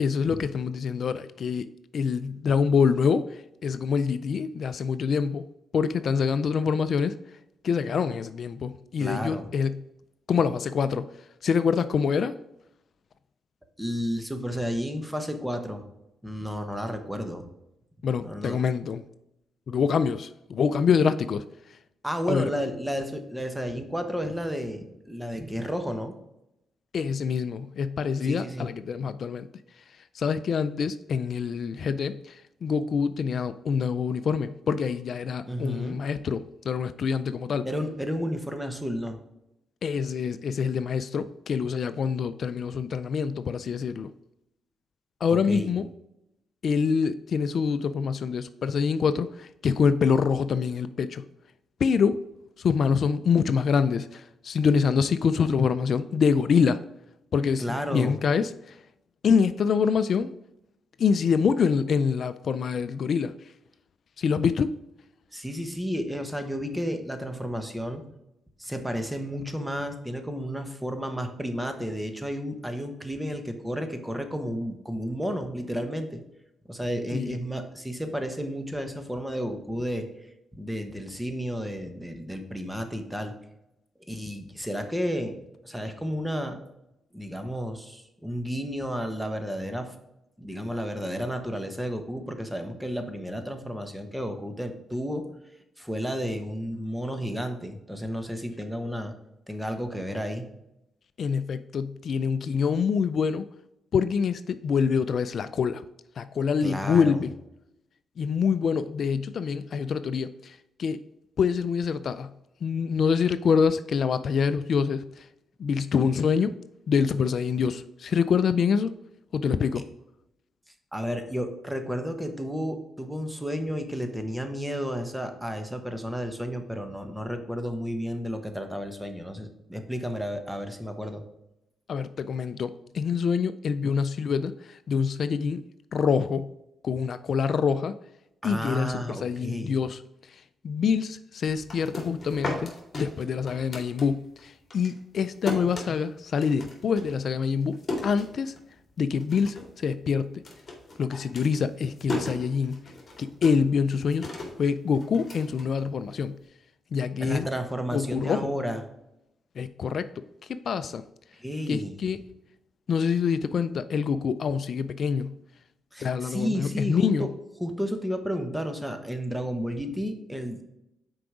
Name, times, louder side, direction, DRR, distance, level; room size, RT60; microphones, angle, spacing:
voice 1, 0.0-1.7 1.9-5.5 5.7-7.2 7.6-9.8 10.3-11.1 11.4-12.4 18.0-19.0 19.7-21.4 21.7-21.8 22.3-22.5 26.9-29.5 30.1-37.7 39.8-44.1 45.2-45.9 46.6-51.2 51.8-52.2 52.6-56.8 57.3-57.6 57.9-58.8 59.2-60.3 61.0-63.3 64.2-64.7 77.1-77.4 101.2-103.4 103.9-105.8 106.2-107.3 108.2-111.0 111.4-112.3 112.6-115.3 115.6-116.5 116.9-118.9 119.3-119.8 131.9-135.6 135.9-136.5 136.8-137.9 138.4-140.0 140.3-148.5 149.0-150.3 151.0-152.8 153.2-154.3 154.6-156.4 156.9-157.5 157.9-158.5 159.6-161.0 161.7-162.2 162.9-165.3 166.0-167.3, left 6 dB, 60° left, 13 dB, 0.3 m, -26 dB
voice 2, 9.0-9.5 13.8-15.8 16.2-17.5 18.2-18.6 22.0-26.1 28.2-28.7 35.5-36.0 37.6-39.2 45.3-45.7 57.6-58.2 65.3-68.1 68.6-76.2 76.7-80.1 80.5-83.3 84.1-85.4 85.6-86.6 87.1-89.9 90.4-95.3 95.8-99.1 99.5-100.5 106.6-107.2 119.7-119.8 120.9-131.2 138.4-139.8 157.2-158.8 161.3-162.0 165.9-167.3 167.6-170.6, equal, 5° right, 7 dB, 1.1 m, -32 dB
sound 1, 141.5-144.4 144.7-148.8 149.2-149.8 150.0-156.3, left 2 dB, 40° left, 2.4 m, -36 dB
6.1 x 4.7 x 4.9 m, 0.86 s
cardioid pair, 80°, 0 cm